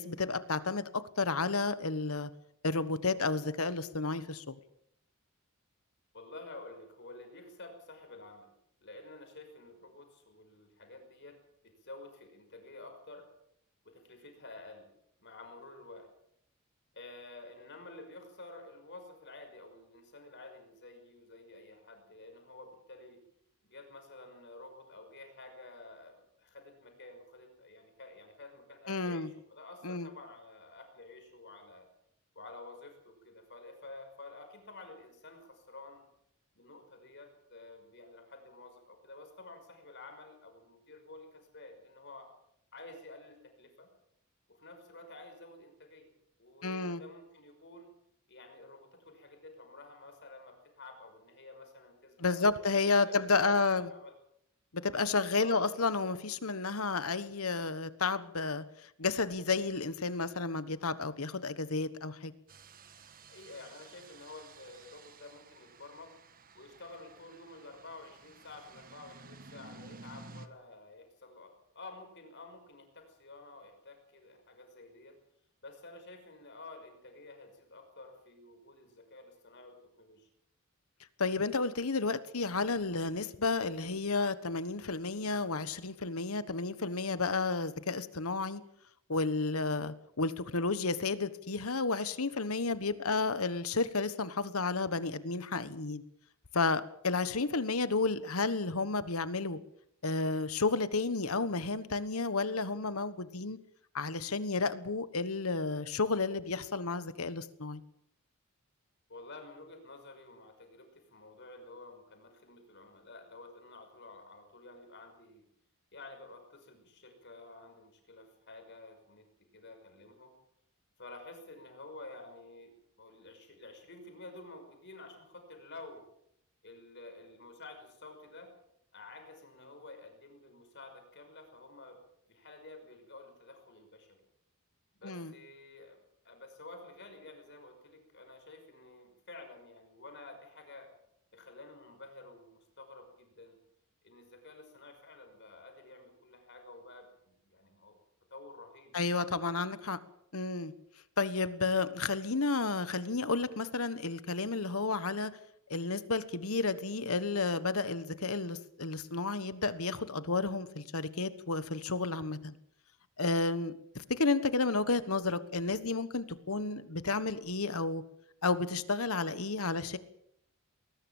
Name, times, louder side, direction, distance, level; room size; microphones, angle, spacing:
voice 1, 0.0-2.3 2.6-4.5 28.9-29.3 29.8-30.1 46.6-47.0 52.2-53.9 54.7-62.3 81.2-88.6 89.1-96.0 96.5-99.6 100.0-103.6 103.9-107.8 135.0-135.3 148.9-150.0 150.3-150.7 151.2-155.4 155.7-162.6 163.2-168.0 168.4-170.0, left 3 dB, 80° left, 1.3 m, -31 dB
voice 2, 6.1-8.5 8.8-11.4 11.6-13.3 13.8-14.9 15.2-16.1 16.9-23.2 23.6-31.9 32.3-36.0 36.5-42.3 42.7-43.9 44.5-46.1 46.4-47.9 48.3-54.2 55.4-55.7 63.3-66.1 66.5-75.2 75.6-80.3 109.1-115.4 115.9-119.3 119.5-120.4 121.0-126.0 126.6-128.5 128.9-132.0 132.3-134.2 134.9-140.9 141.3-143.6 144.0-148.0 148.3-149.3, left 2 dB, 55° left, 5.8 m, -51 dB
sound 1, 62.5-70.5, right 3 dB, 40° right, 1.5 m, -54 dB
20.0 x 20.0 x 7.3 m
head